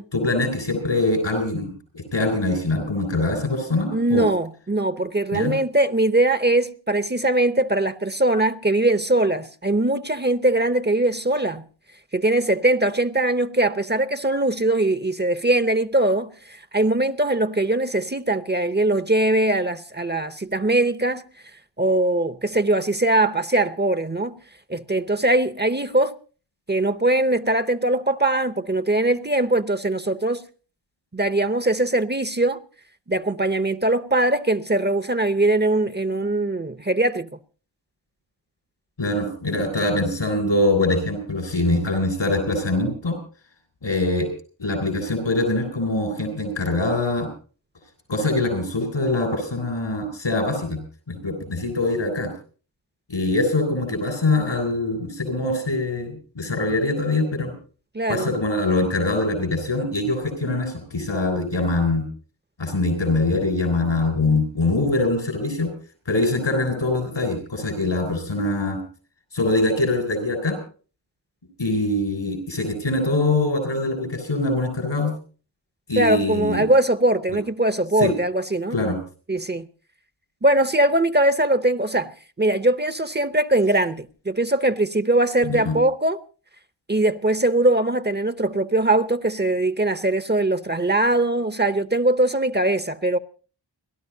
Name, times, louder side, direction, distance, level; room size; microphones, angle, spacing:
voice 1, 0.1-4.3 5.3-5.6 39.0-43.2 43.8-44.3 44.6-47.3 48.1-50.8 51.1-52.3 53.1-57.5 58.1-62.1 62.6-65.7 66.0-68.8 69.3-70.6 71.6-75.1 75.9-76.6 78.0-78.1 78.7-79.0 85.4-85.8, left 2 dB, 85° left, 6.7 m, -23 dB
voice 2, 3.9-11.6 12.1-21.3 21.8-24.4 24.7-26.1 26.7-30.4 31.1-32.6 33.1-37.3 57.9-58.3 76.0-78.8 79.3-79.7 80.4-82.1 82.4-86.2 86.9-93.2, right 2 dB, 25° right, 0.7 m, -21 dB
30.0 x 12.5 x 2.7 m
wide cardioid pair, 50°, 43 cm